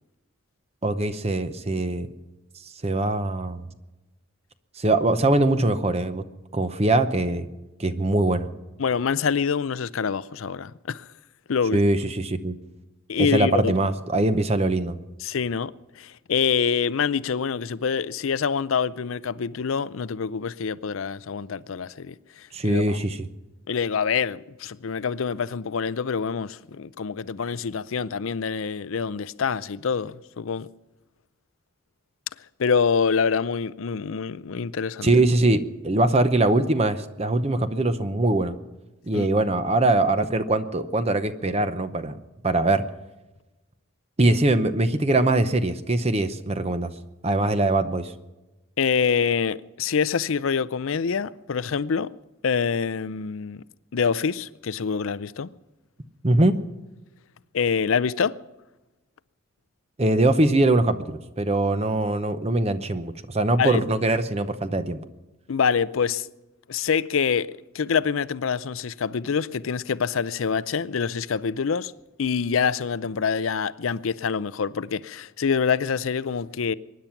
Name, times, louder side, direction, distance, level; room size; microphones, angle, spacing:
voice 1, 0.8-2.1 2.8-3.6 4.8-6.2 6.5-7.5 7.8-8.5 11.7-12.6 13.2-14.9 22.5-23.2 35.0-38.6 39.1-42.2 42.4-42.8 44.2-46.9 47.2-48.1 56.2-56.5 60.0-65.0, right 2 dB, 30° right, 0.8 m, -22 dB
voice 2, 8.8-11.0 11.5-11.8 13.1-13.7 15.2-23.0 23.7-30.7 32.6-35.1 39.1-39.3 48.8-52.2 52.4-53.6 53.9-55.5 57.5-58.4 63.6-63.8 65.5-66.3 66.7-71.9 72.2-76.7, left 6 dB, 70° left, 0.5 m, -26 dB
23.5 x 10.5 x 5.9 m
head